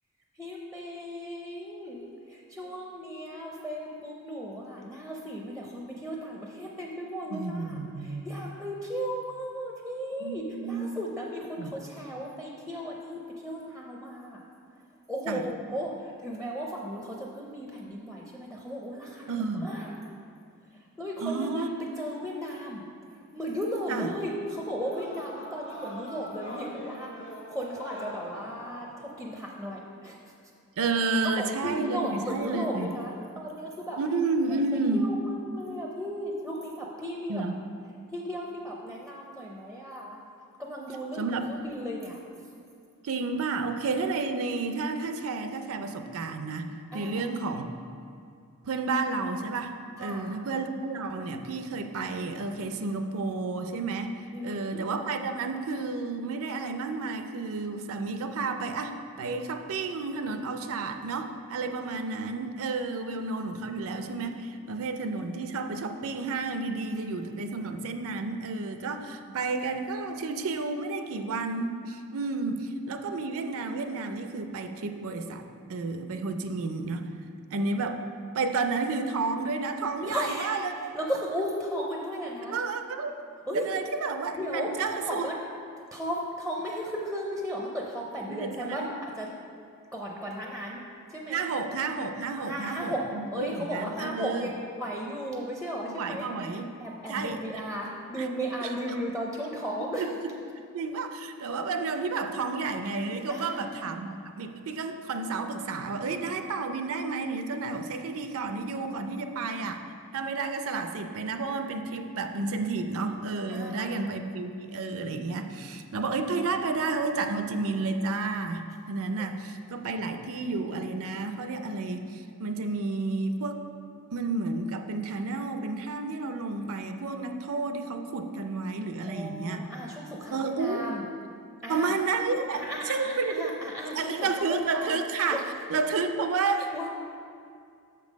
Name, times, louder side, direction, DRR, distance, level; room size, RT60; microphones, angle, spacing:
voice 1, 0.4-14.4 15.1-19.9 21.0-21.7 22.0-22.8 23.3-27.1 27.5-30.2 31.4-34.0 34.9-37.4 38.1-40.2 40.6-42.2 46.9-47.2 50.0-50.3 54.3-54.8 80.0-80.5 80.9-82.6 83.5-83.7 84.3-85.3 85.9-88.8 89.2-89.3 89.9-90.8 91.1-91.5 92.4-93.0 93.3-96.5 96.8-100.1 103.3-103.9 113.5-113.9 129.1-131.0 131.6-131.9 132.5-134.9 135.3-135.4 136.6-136.9, equal, 5° left, -2 dB, 0.5 m, -35 dB
voice 2, 7.3-8.2 10.2-10.4 10.6-11.0 11.6-11.7 15.3-15.4 19.3-19.7 21.2-21.8 23.9-24.1 30.8-32.9 34.0-35.1 37.3-37.5 41.1-41.5 43.0-46.7 46.9-47.8 48.6-49.7 50.0-54.1 54.4-75.4 75.7-77.1 77.5-78.0 78.3-80.8 82.5-83.2 83.5-85.3 88.3-88.9 91.3-94.5 95.9-96.7 97.1-97.6 98.2-98.3 98.6-99.0 100.0-100.1 100.7-109.8 110.1-123.7 124.1-129.7 130.3-130.9 131.7-133.6 133.9-135.4 135.7-136.9, right 3 dB, 65° right, 7 dB, 0.5 m, -31 dB
sound 1, 24.8-29.6, equal, 50° left, 1.1 m, -42 dB
6.8 x 5.3 x 5.1 m, 2.3 s
head